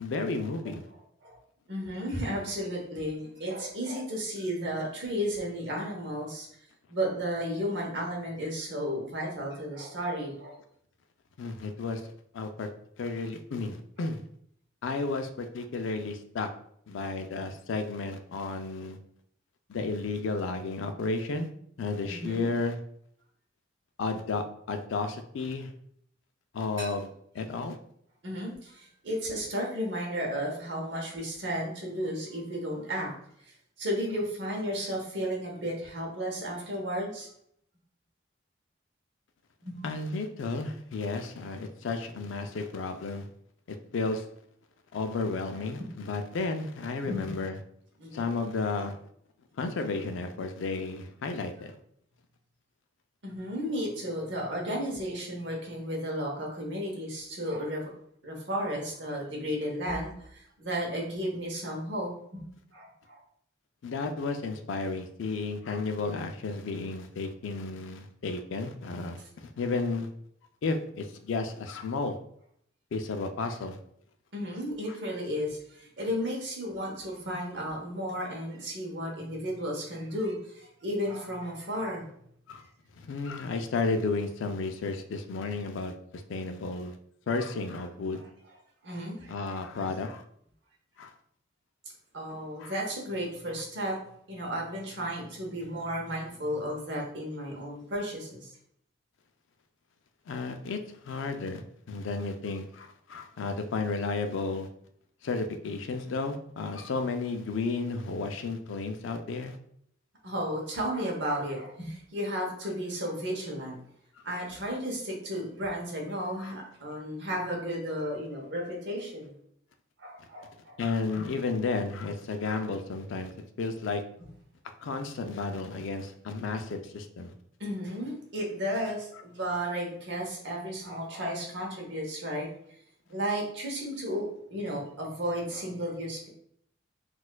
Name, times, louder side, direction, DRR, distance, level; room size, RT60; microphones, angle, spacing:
voice 1, 0.0-0.8 11.4-12.7 13.0-14.2 14.8-16.5 16.9-19.0 19.7-21.5 21.8-22.8 24.0-25.7 26.5-27.1 27.3-27.8 39.8-43.3 43.7-44.3 44.9-47.6 48.1-48.9 49.6-51.8 63.8-70.1 70.6-72.2 72.9-73.8 82.5-82.6 83.0-86.9 87.3-88.2 89.3-90.2 91.0-91.1 92.6-92.7 100.3-101.6 101.9-104.7 105.2-109.6 116.4-116.5 120.8-123.3 123.6-124.0 124.8-127.3, left 3 dB, 75° left, 7 dB, 0.4 m, -32 dB
voice 2, 1.7-6.5 6.9-10.6 22.1-22.5 26.8-26.9 28.2-33.1 33.4-37.3 39.6-39.9 47.0-47.4 48.0-48.3 53.2-57.8 58.2-62.4 62.7-63.2 74.3-82.0 88.1-88.2 88.8-89.3 92.1-94.0 94.3-98.5 110.2-113.8 114.2-119.3 120.0-120.8 121.1-121.3 127.6-132.5 133.1-136.3, equal, 60° right, -1 dB, 0.9 m, -33 dB
4.1 x 2.4 x 2.2 m, 0.68 s
head